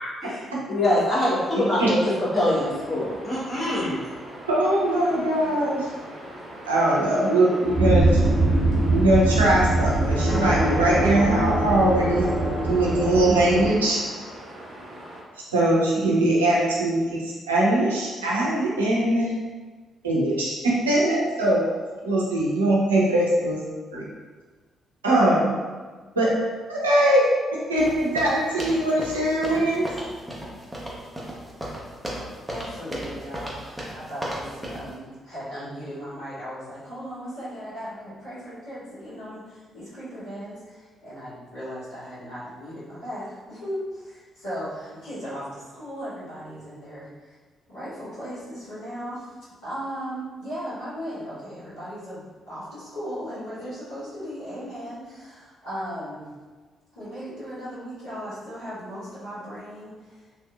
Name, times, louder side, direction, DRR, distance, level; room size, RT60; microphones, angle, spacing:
voice 1, 0.7-2.0 2.3-3.9, left 1 dB, 30° left, -7 dB, 1.2 m, -24 dB
sound 1, 2.3-15.2, right 1 dB, 45° right, 0.9 m, -41 dB
voice 2, 4.5-5.9 6.6-8.2 8.9-12.3 12.6-14.0 15.5-19.3 20.0-21.6 22.0-23.6 23.9-24.1 25.0-25.5 26.2-26.3 26.7-29.9, right 1 dB, 80° right, -5 dB, 0.5 m, -21 dB
sound 2, 7.6-13.7, right 2 dB, 85° left, 1.2 m, -22 dB
sound 3, 27.8-34.9, equal, 10° right, 0.7 m, -35 dB
voice 3, 32.1-47.4 47.7-49.3 49.6-56.3 56.9-60.2, equal, 70° left, -16 dB, 1.0 m, -37 dB
2.9 x 2.5 x 2.3 m, 1.4 s
figure-of-eight pair, 40°, 0 cm